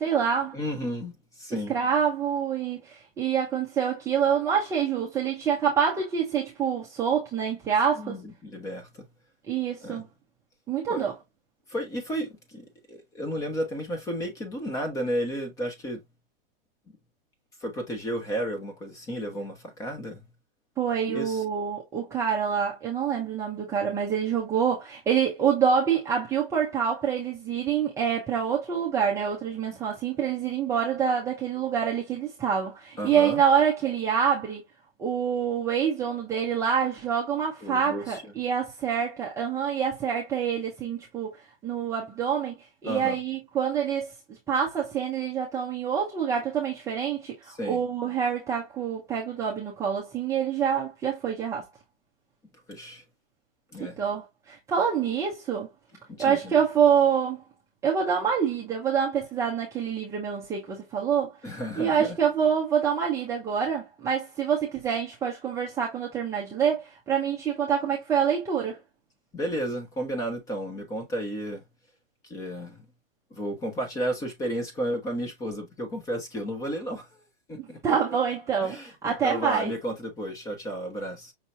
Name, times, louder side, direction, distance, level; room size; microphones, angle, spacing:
voice 1, 0.0-0.6 1.7-8.2 9.5-10.1 10.7-11.1 20.8-34.6 35.0-41.4 41.6-42.6 42.8-51.7 53.8-55.7 56.2-57.4 57.8-61.3 61.8-68.8 77.6-79.7, right 7 dB, 10° right, 0.7 m, -26 dB
voice 2, 0.5-1.1 1.4-1.7 7.9-9.0 9.8-10.0 10.9-11.1 11.7-16.0 17.6-20.2 21.1-21.4 33.0-33.4 37.6-38.3 42.8-43.2 47.5-47.8 52.7-53.0 53.7-54.0 56.1-56.6 61.4-62.2 69.3-71.6 72.2-72.8 73.3-77.2 77.5-78.0 78.6-81.3, equal, 10° left, 1.1 m, -33 dB
5.7 x 2.9 x 2.6 m
hypercardioid pair, 155°, 29 cm